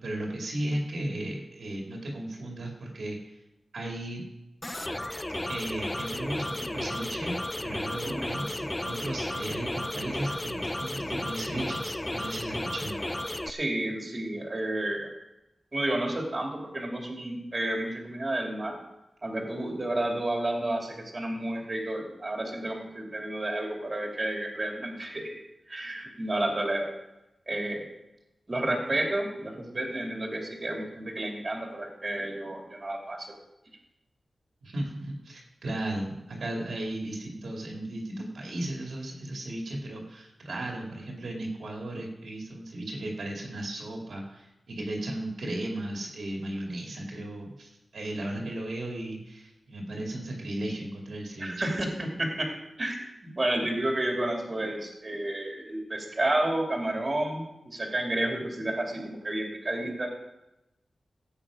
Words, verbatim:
pero lo que sí es que eh, no te confundas porque hay eh, entre unos tipo ceviche y otros, otros eh, hay otros países que tienen otros tipos de ceviches. No sé si has escuchado. Sí, sí. Eh, como digo, no sé tanto porque no consumo eh, mucha comida del mar. Aunque tú, de verdad, tú hablando hace que suena muy rico. Ahora siento como que estoy teniendo de algo para ver que realmente no la tolero. Eh, los respeto, los respeto y entiendo que sí que hay mucha gente que le encanta, pero es que yo, yo no la paso. Claro, acá hay distintos, en distintos países esos, esos ceviches, pero raros. Por ejemplo, en Ecuador he he visto un ceviche que parece una sopa y que le echan cremas, eh, mayonesa, creo. Eh, la verdad que lo veo y, y me parece un sacrilegio encontrar el ceviche. Bueno, el típico que yo conozco es eh, el pescado, camarón, y sacan grejos y cositas así como que bien picaditas.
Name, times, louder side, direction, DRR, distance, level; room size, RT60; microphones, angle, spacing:
voice 1, 0.0-3.4 3.7-4.2 5.5-7.4 7.6-13.0 34.6-51.7, right 1 dB, 70° right, 0 dB, 2.3 m, -35 dB
sound 1, 4.6-13.5, left 1 dB, 15° left, 0.4 m, -33 dB
voice 2, 7.9-8.2 13.5-15.1 15.7-18.8 19.2-25.3 25.7-26.9 27.5-27.9 28.5-33.3 51.4-52.5 52.8-53.0 53.2-60.1, right 1 dB, 30° right, 0 dB, 2.7 m, -31 dB
15.0 x 8.6 x 4.9 m, 0.93 s
wide cardioid pair, 130°, 0 cm